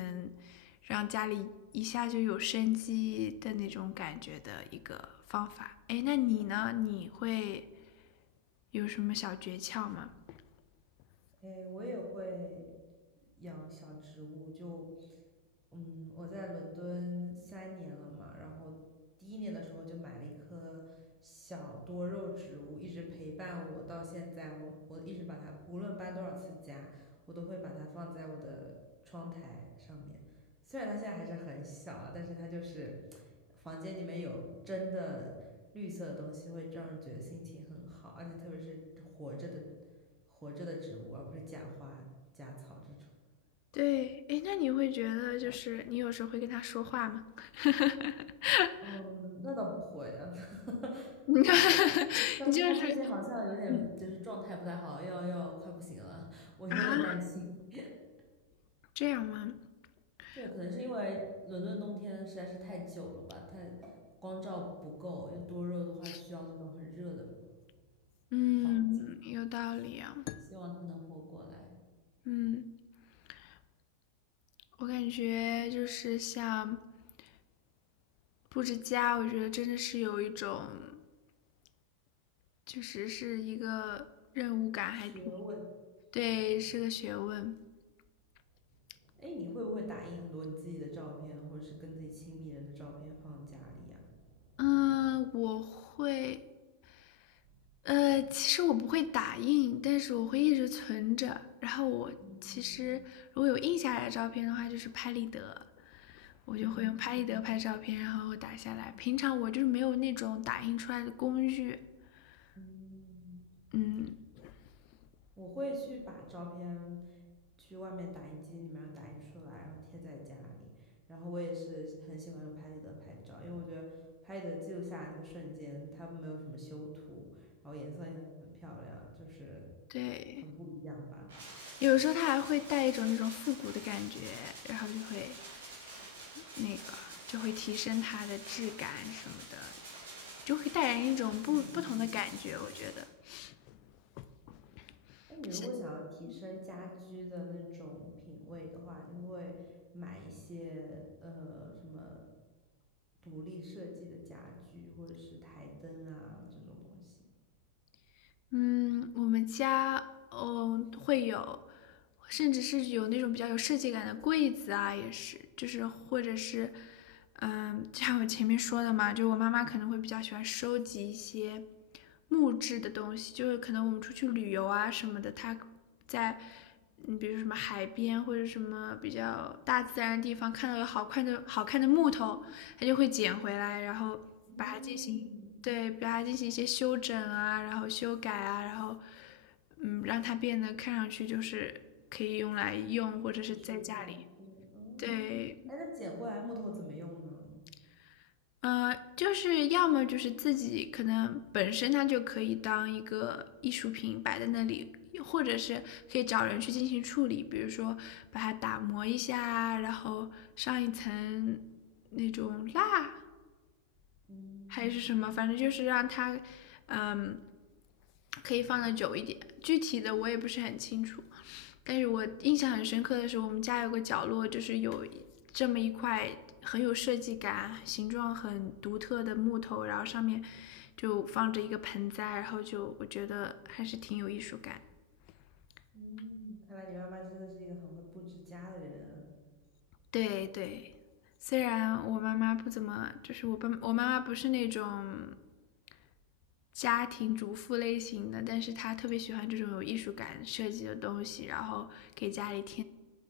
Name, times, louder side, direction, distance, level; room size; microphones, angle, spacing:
voice 1, 0.0-7.6 8.7-10.4 43.7-49.0 51.3-52.9 53.7-53.9 56.7-57.1 59.0-59.5 60.2-60.4 66.1-66.2 68.3-70.4 72.3-72.6 73.3-73.6 74.8-76.8 78.5-81.0 82.7-84.1 84.4-85.1 86.1-87.6 94.6-96.4 97.8-102.1 102.4-105.6 105.9-111.8 112.3-112.4 113.7-114.5 129.9-130.4 131.8-135.4 135.7-135.9 136.4-139.7 140.5-143.5 144.2-145.2 145.5-145.6 158.5-160.0 160.3-161.8 162.2-171.7 171.9-175.6 176.1-176.7 177.0-184.2 184.6-185.3 185.6-189.4 189.8-191.8 192.1-194.2 195.0-195.7 198.6-204.9 205.1-211.6 212.1-213.2 214.7-217.4 218.3-225.2 225.5-234.8 240.1-240.9 241.5-245.4 246.8-252.8, left 15 dB, 45° left, 0.3 m, -33 dB
voice 2, 11.4-12.7 13.4-15.2 15.7-18.8 19.2-28.7 29.0-30.2 30.7-33.3 33.5-35.5 35.7-39.7 40.3-42.1 42.3-43.1 48.8-51.2 52.4-57.9 60.3-67.3 68.6-68.7 69.0-69.1 70.5-71.7 84.9-85.7 89.1-94.2 102.2-102.9 106.6-107.2 112.6-113.4 115.4-117.1 117.6-129.7 130.4-131.3 141.5-142.0 142.3-142.6 145.3-152.2 153.2-157.2 184.5-185.5 193.5-195.2 195.7-197.6 214.3-214.9 235.9-239.3, left 1 dB, 10° right, 1.7 m, -43 dB
sound 1, 131.3-143.0, right 2 dB, 65° right, 2.4 m, -49 dB
7.4 x 4.9 x 4.2 m
figure-of-eight pair, 90°, 0 cm